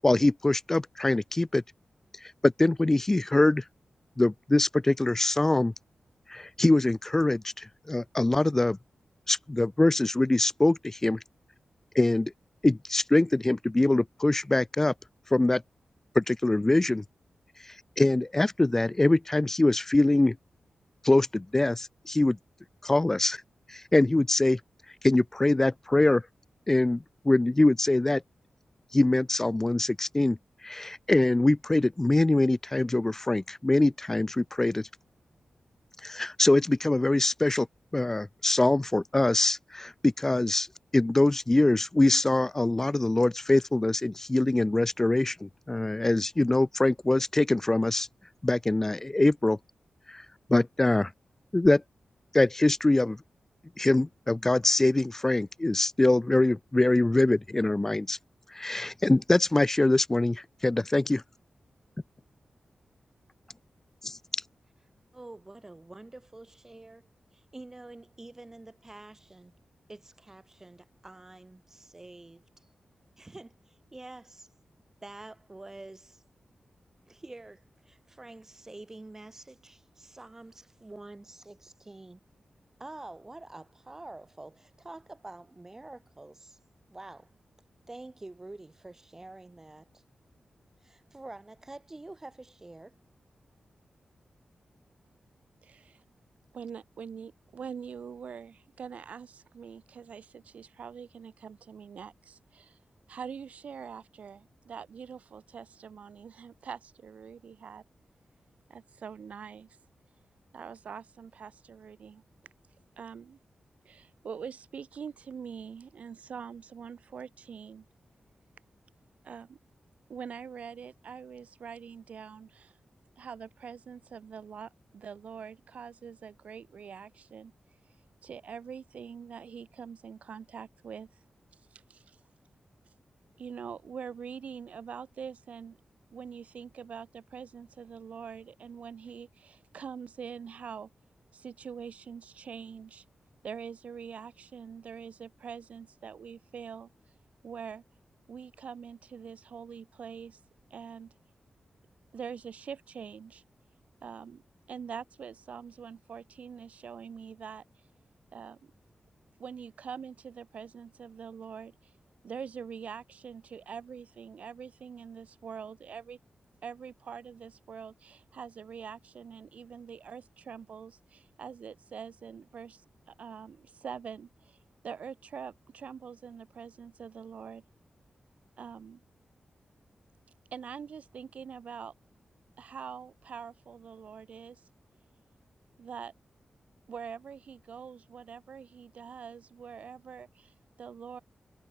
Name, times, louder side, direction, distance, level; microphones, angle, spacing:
voice 1, 0.0-1.6 2.4-3.6 4.2-5.7 6.3-8.8 9.3-11.2 11.9-12.3 12.6-14.9 15.3-15.6 16.1-17.0 18.0-20.4 21.0-22.4 22.8-23.4 23.7-24.6 25.0-26.2 26.7-28.2 28.9-30.4 30.6-34.9 36.0-37.7 37.9-40.7 40.9-48.1 48.4-49.6 50.1-50.2 50.5-51.1 51.5-51.8 52.3-53.2 53.8-58.2 58.5-61.2 64.0-64.4, left 2 dB, 15° left, 1.0 m, -24 dB
voice 2, 65.1-67.1 67.3-69.5 69.9-72.4 73.2-74.5 75.0-76.2 77.1-82.2 82.8-86.6 86.9-87.3 87.9-90.0 90.8-92.9, right 2 dB, 20° right, 3.9 m, -47 dB
voice 3, 95.6-96.0 96.5-102.8 103.1-107.8 108.7-109.7 110.5-112.2 113.0-113.4 113.9-117.8 119.2-119.6 120.1-122.8 123.2-127.5 128.2-131.1 131.7-132.2 133.4-135.8 136.1-140.9 141.3-143.0 143.4-146.9 147.4-147.8 148.3-150.4 150.7-151.1 152.1-153.4 154.0-154.4 154.7-157.6 158.3-158.6 159.4-161.9 162.2-166.2 166.6-172.8 173.1-174.6 174.8-177.6 178.6-179.0 180.5-181.9 182.6-184.6 185.8-186.1 186.9-191.2, right 7 dB, 80° right, 2.1 m, -44 dB
wide cardioid pair, 145°, 2 cm